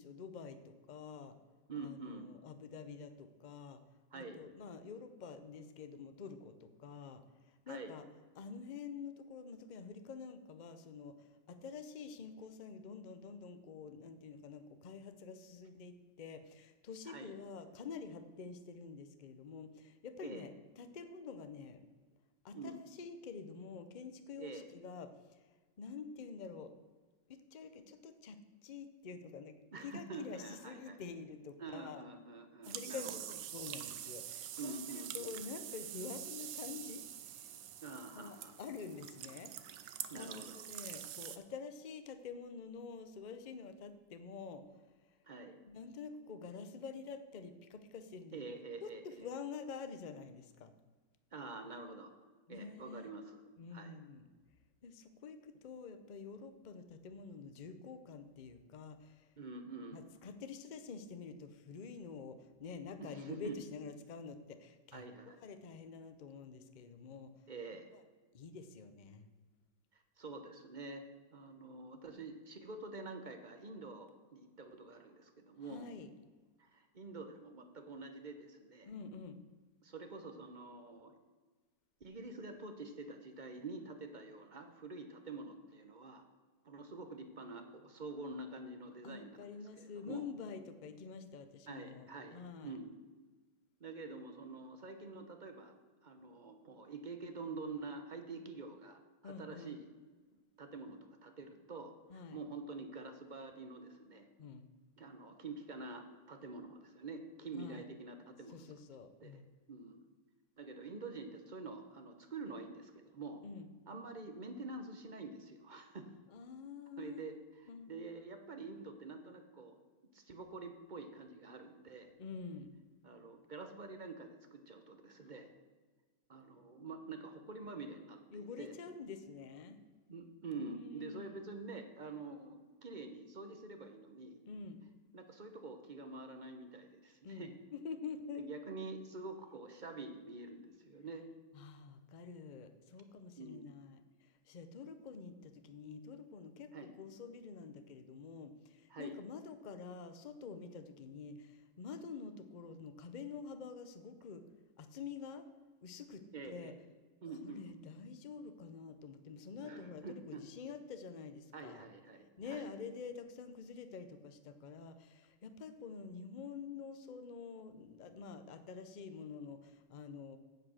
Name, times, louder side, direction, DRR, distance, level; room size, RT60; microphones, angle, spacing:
voice 1, 0.0-1.4 1.8-3.8 4.1-8.0 8.4-21.8 22.4-25.5 25.8-26.7 27.3-32.1 32.7-37.5 38.1-39.5 39.8-45.2 45.6-48.4 48.8-50.7 52.5-53.1 53.6-54.3 54.8-59.3 59.9-67.3 67.9-68.0 68.3-69.3 75.6-76.1 78.9-79.4 89.0-92.8 99.2-99.7 102.1-102.4 104.4-104.7 107.5-107.8 108.5-109.5 113.4-113.7 116.3-117.3 117.7-117.9 122.2-122.7 128.3-129.8 130.6-131.5 134.5-134.8 137.2-138.5 141.5-154.5 154.8-155.5 155.8-156.7 157.3-161.9 162.4-170.4, left 5 dB, 70° left, 10 dB, 0.4 m, -48 dB
voice 2, 1.7-2.3 4.1-4.4 7.7-7.9 17.1-17.3 20.2-20.4 22.5-22.8 24.4-24.7 29.7-31.0 31.6-33.2 34.6-35.4 37.8-38.6 40.1-40.6 45.2-45.6 48.3-49.3 51.3-52.1 52.5-54.0 59.4-60.0 63.0-63.6 64.9-65.5 67.5-67.9 70.2-71.1 71.3-75.9 76.6-78.9 79.8-81.2 82.0-86.3 86.6-89.4 89.8-90.2 91.7-92.9 93.8-95.8 96.0-99.9 100.6-101.9 102.3-104.3 105.0-108.6 109.2-109.3 109.7-110.0 110.6-113.4 113.9-116.1 117.0-119.8 120.1-122.1 123.0-125.5 126.3-128.7 130.1-134.4 135.1-137.5 138.4-141.3 143.4-143.7 146.7-146.9 148.9-149.2 156.3-156.7 157.2-157.7 159.6-160.4 161.5-162.7, right 3 dB, 40° right, 6 dB, 0.7 m, -47 dB
sound 1, 32.6-41.4, right 11 dB, 75° right, 1.3 m, -46 dB
9.2 x 7.7 x 6.3 m, 1.4 s
omnidirectional pair, 1.9 m